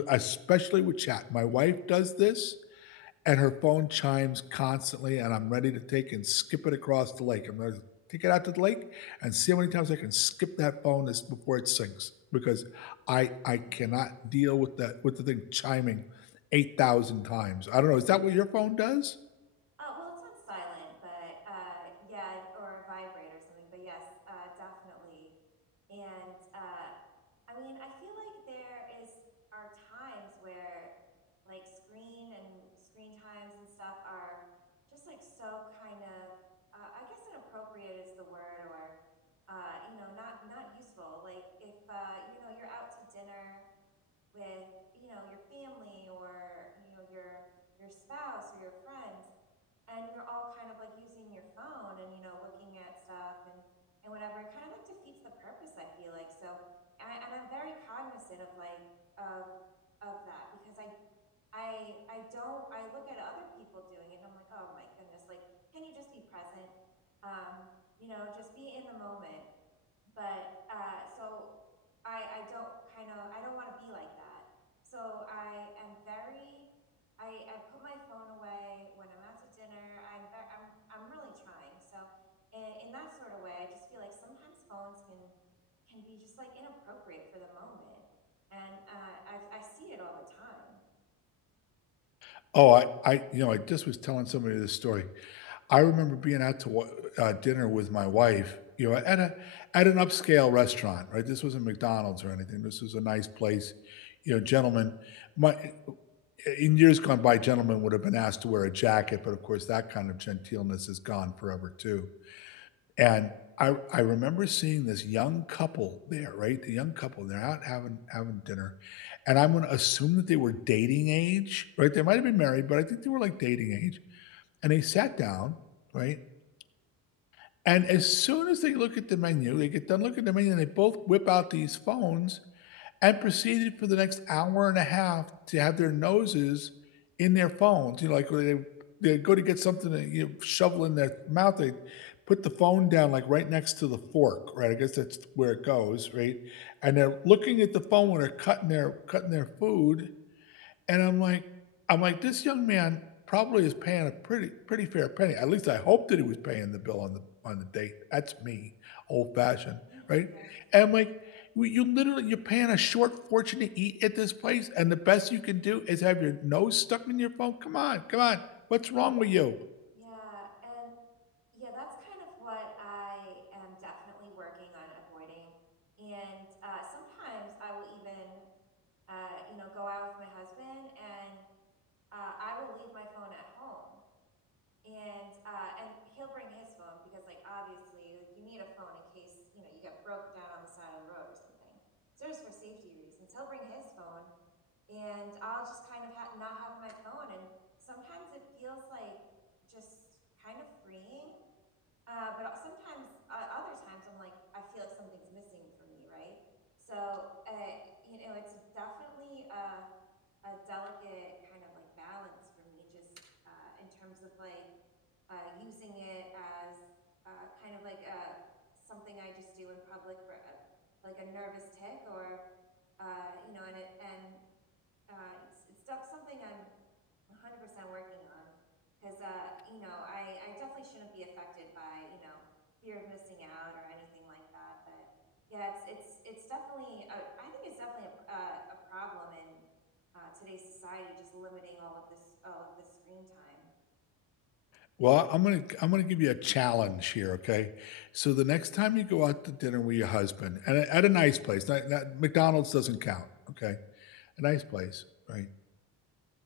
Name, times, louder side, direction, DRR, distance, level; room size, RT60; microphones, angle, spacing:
voice 1, 0.0-2.6 2.8-7.8 8.1-16.0 16.5-19.2 92.2-105.7 106.4-112.7 113.0-125.6 125.9-126.2 127.6-132.4 132.6-136.7 137.2-138.6 139.0-145.1 145.4-150.1 150.6-151.4 151.9-153.0 153.3-159.8 160.1-168.4 168.7-169.6 245.0-253.3 253.6-253.8 254.1-255.0 255.3-255.5, left 16 dB, 85° left, 17 dB, 0.6 m, -28 dB
voice 2, 13.7-14.1 19.8-25.3 25.9-26.9 27.5-29.1 29.5-30.9 31.4-31.6 31.9-32.7 32.9-34.4 34.9-36.3 36.7-38.9 39.5-43.6 44.3-44.6 44.9-47.4 47.8-49.2 49.9-53.6 54.0-55.1 55.4-56.6 57.0-58.8 59.2-59.5 60.0-60.9 61.5-65.4 65.7-66.7 67.2-67.7 68.0-69.4 70.2-71.5 72.0-74.4 74.9-76.6 77.2-82.1 82.5-85.3 85.9-88.0 88.5-90.8 159.9-160.5 169.9-170.9 171.5-175.5 176.0-178.5 179.1-181.4 182.1-184.0 184.8-191.8 192.2-194.3 194.9-197.5 197.9-199.1 199.7-199.9 200.4-201.4 202.1-206.4 206.9-207.8 208.0-209.8 210.4-213.0 213.4-214.6 215.3-216.8 217.2-218.3 218.9-220.6 221.0-222.4 223.0-224.4 225.1-226.7 227.3-228.5 229.0-232.4 232.8-235.0 235.5-236.0 236.2-239.6 240.1-242.7 243.0-243.7, right 1 dB, 40° right, 1 dB, 4.7 m, -47 dB
14.5 x 10.5 x 3.6 m, 1.2 s
cardioid pair, 95°, 41 cm